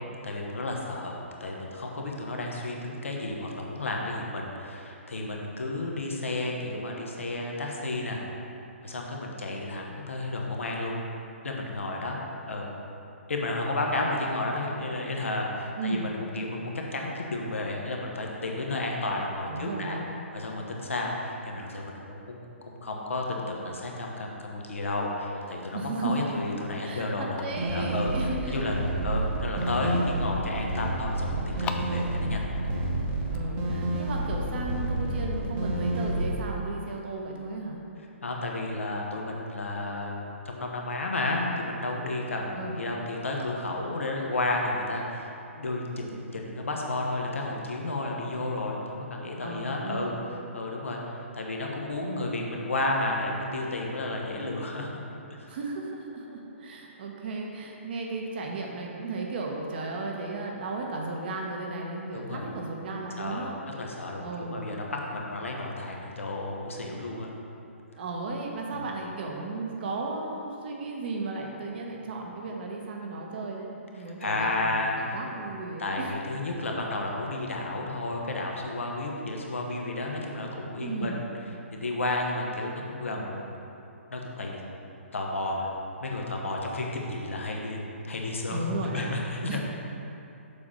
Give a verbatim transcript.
tại vì mình rất là sợ, tại mình không có biết tụi nó đang suy tính cái gì hoặc là muốn làm cái gì mình. Thì mình cứ đi xe, kiểu mà, đi xe taxi nè, rồi xong cái mình chạy thẳng tới đồn công an luôn, thế mình ngồi đó, ừ, ý mình hông có báo cáo, mình chỉ ngồi đó để để để thờ. Tại vì mình cũng, kiểu, mình muốn chắc chắn trước đường về, ý là mình phải tìm cái nơi an toàn ngồi trước đã, rồi xong mình tính sau. Nhưng mà thật sự mình cũng cũng cũng không có tin tưởng cảnh sát trong Cam Campuchia đâu, tại tụi nó móc nối với tụi tụi này hết trơn rồi. Hợp lý. Ờ, ừ, nói chung là ừ, nên là tới chỉ ngồi cho an tâm thôi, xong rồi tìm cách về cho nó nhanh. Ừm, nhưng mà, kiểu, sang Campuchia không cần giấy tờ gì hay sao, đi xe ô tô vậy thôi á hả? Ờ, tại vì là tụi mình là trong Đông Nam Á mà, tụi mình đâu có đi cần gì đâu, thì tới cửa khẩu để qua thì người ta đưa trình trình cái passport thôi, là cái hộ chiếu thôi là đi vô rồi, không có cần giấy tờ gì Ờ, hết. Ừ, ừ. ừ, đúng rồi, tại vì nó cũng muốn người Việt mình qua mà để mà tiêu tiền với lại là dễ lừa. Ô kê, nghe cái trải nghiệm này cũng thấy, kiểu, trời ơi, thấy, ơ, đau hết cả ruột gan rồi đây này, kiểu, Đúng rồi, thắt hết cả ruột gan ra luôn á. sợ, rất là sợ luôn, ví dụ mà Ừ. bây giờ nó bắt mình mà lấy nội tạng, trời ơi, muốn xỉu luôn á. Ờ, ấy, mà sao bạn lại, kiểu, có suy nghĩ gì mà lại tự nhiên lại chọn cái việc là đi sang bên đó chơi đấy? Muốn trải nghiệm cảm À, giác gì ấy? tại vì thứ nhất là ban đầu là muốn đi đảo thôi, cái đảo Suqua gì đó, Suqua gì đó, nói chung là cũng yên bình, Ừm. thì đi qua nhưng mà, kiểu, nó cũng gần, nó tại vì tò mò mà, mấy người tò mò trong phim kinh dị là hay đi hay đi sớm. Đúng rồi.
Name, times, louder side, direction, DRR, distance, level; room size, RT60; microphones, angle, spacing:
voice 1, 0.2-8.2 8.8-11.0 11.4-12.2 12.5-12.7 13.3-20.0 20.3-28.1 28.5-28.7 29.0-32.4 32.8-32.9 38.2-50.1 50.5-55.0 55.5-55.6 62.1-62.5 63.2-63.5 63.8-67.3 68.7-68.8 74.2-75.2 75.8-81.3 81.7-83.5 84.1-84.6 85.1-85.7 86.0-87.8 88.1-89.6, left 2 dB, 70° left, -1 dB, 1.2 m, -32 dB
voice 2, 15.8-16.1 19.5-20.0 25.7-26.3 26.8-28.6 28.9-29.3 33.3-37.8 42.5-42.8 49.4-50.1 55.5-63.6 64.2-64.6 68.0-76.1 80.8-81.2 88.5-89.1 89.5-89.6, right 3 dB, 50° right, 0 dB, 1.2 m, -35 dB
sound 1, 25.4-34.8, left 5 dB, 15° left, 0.3 m, -46 dB
sound 2, 27.5-36.4, right 1 dB, 25° right, 1.2 m, -29 dB
6.9 x 4.9 x 5.5 m, 2.8 s
figure-of-eight pair, 130°, 7 cm